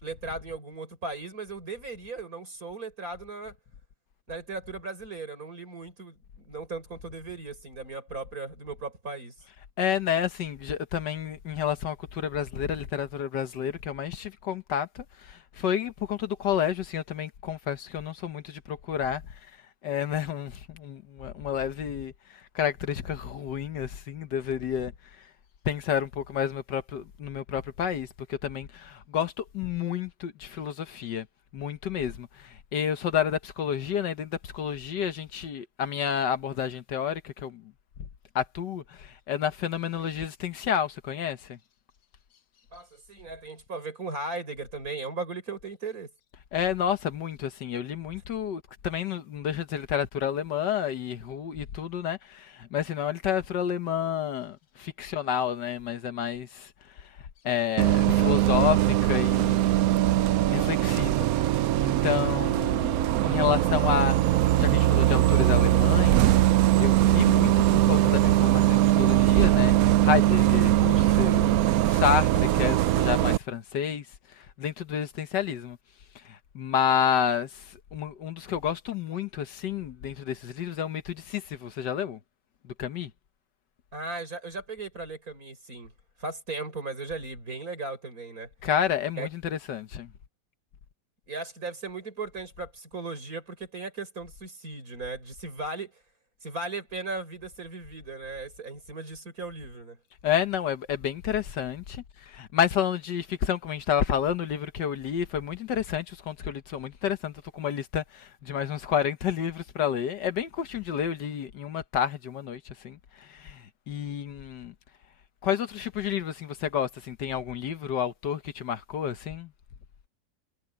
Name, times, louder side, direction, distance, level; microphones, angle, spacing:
voice 1, 0.0-3.5 4.3-9.3 42.7-46.1 83.9-85.9 86.2-88.5 89.2-89.3 91.3-95.9 96.4-100.0, right 3 dB, 50° right, 5.7 m, -37 dB
voice 2, 9.8-19.2 19.8-22.1 22.6-24.9 25.7-31.3 31.5-32.3 32.7-37.6 38.4-41.6 46.5-56.7 57.5-59.7 60.5-61.3 61.8-64.2 64.6-66.3 66.8-69.7 70.0-71.6 71.9-74.0 74.6-75.8 76.6-77.5 77.9-82.2 82.8-83.1 88.6-90.1 100.2-102.0 102.3-113.0 113.4-113.6 113.9-114.7 115.4-119.5, left 9 dB, 70° left, 1.7 m, -30 dB
Bus, 57.8-73.4, right 14 dB, 70° right, 0.9 m, -21 dB
omnidirectional pair, 2.0 m